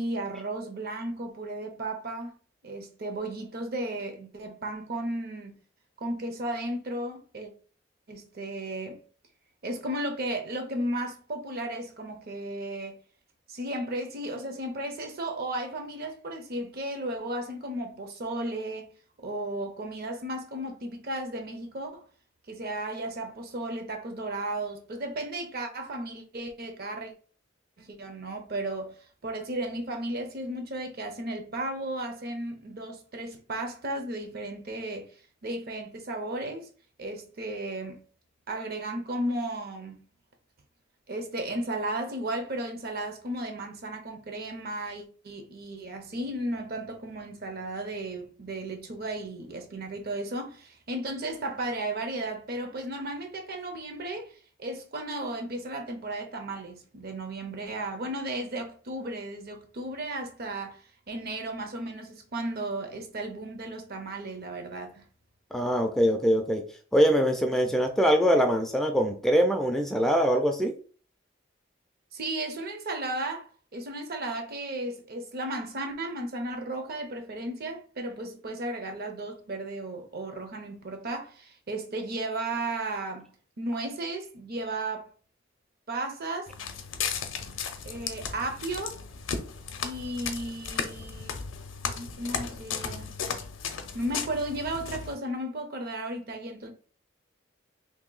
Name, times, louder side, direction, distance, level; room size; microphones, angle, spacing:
voice 1, 0.0-2.3 2.6-5.5 6.0-7.5 8.1-9.0 9.6-13.0 13.5-18.9 19.2-22.0 22.5-27.1 27.8-28.9 29.2-35.1 35.4-36.7 37.0-38.0 38.5-40.0 41.1-65.0 72.1-83.3 83.6-85.1 85.9-86.5 87.8-89.0 89.8-91.4 91.8-93.2 93.9-96.7, right 1 dB, 55° right, 0.7 m, -34 dB
voice 2, 65.5-66.6 66.9-70.7, equal, ahead, 0.3 m, -23 dB
Walk footsteps, 86.5-95.1, left 6 dB, 75° left, 0.5 m, -35 dB
2.8 x 2.6 x 3.8 m
head